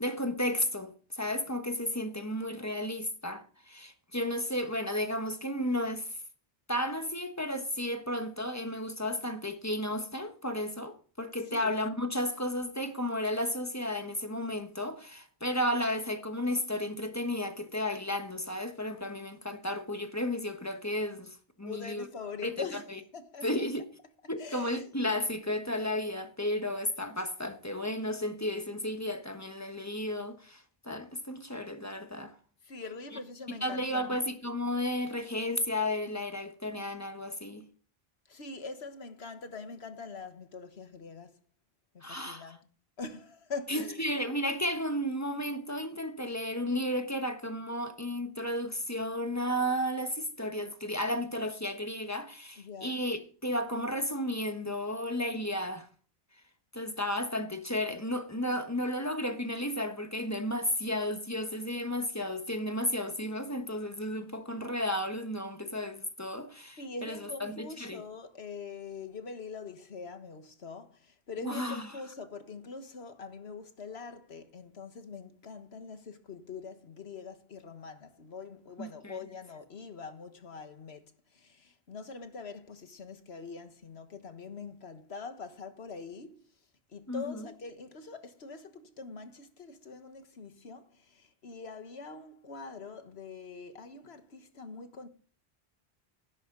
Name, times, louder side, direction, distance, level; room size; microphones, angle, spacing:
voice 1, 0.0-6.2 6.7-22.1 22.4-23.0 23.4-23.9 24.3-32.4 33.5-37.6 42.0-42.5 43.7-55.9 56.7-68.0 71.4-71.9 78.8-79.2 87.1-87.5, left 1 dB, 15° left, 1.2 m, -33 dB
voice 2, 21.6-23.5 24.4-24.8 32.6-34.2 38.3-41.4 41.9-42.6 43.0-44.0 52.6-53.0 66.8-86.4 86.9-95.1, left 4 dB, 80° left, 1.6 m, -43 dB
11.5 x 11.0 x 3.9 m
omnidirectional pair, 1.1 m